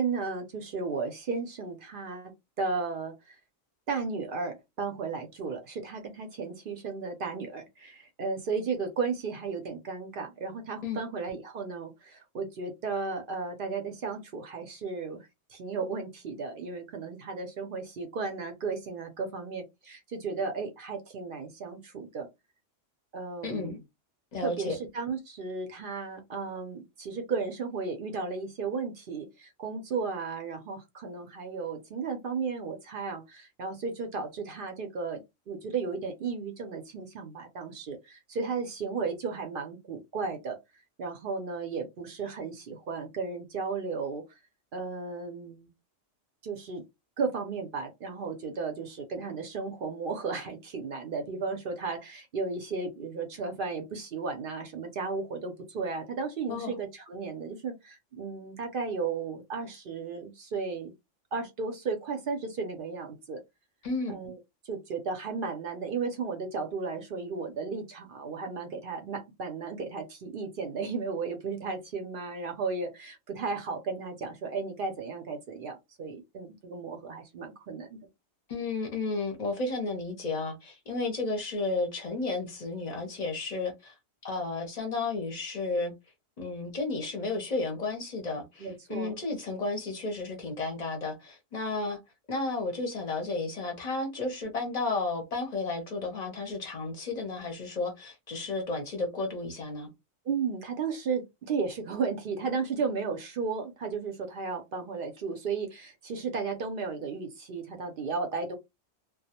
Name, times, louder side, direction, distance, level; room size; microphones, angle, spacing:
voice 1, 0.0-2.3 2.6-3.4 3.9-22.3 23.1-23.8 24.4-35.2 35.5-40.6 41.0-44.2 44.7-45.7 46.4-46.8 47.2-60.9 61.3-63.4 64.1-64.4 64.6-78.0 88.6-89.2 100.3-108.5, right 4 dB, 60° right, 0.6 m, -34 dB
voice 2, 23.4-23.8 24.3-24.8 56.5-56.7 63.8-64.2 78.5-83.9 84.2-85.9 86.4-92.0 92.3-99.9, left 3 dB, 45° left, 0.6 m, -33 dB
2.2 x 2.0 x 2.7 m
omnidirectional pair, 1.3 m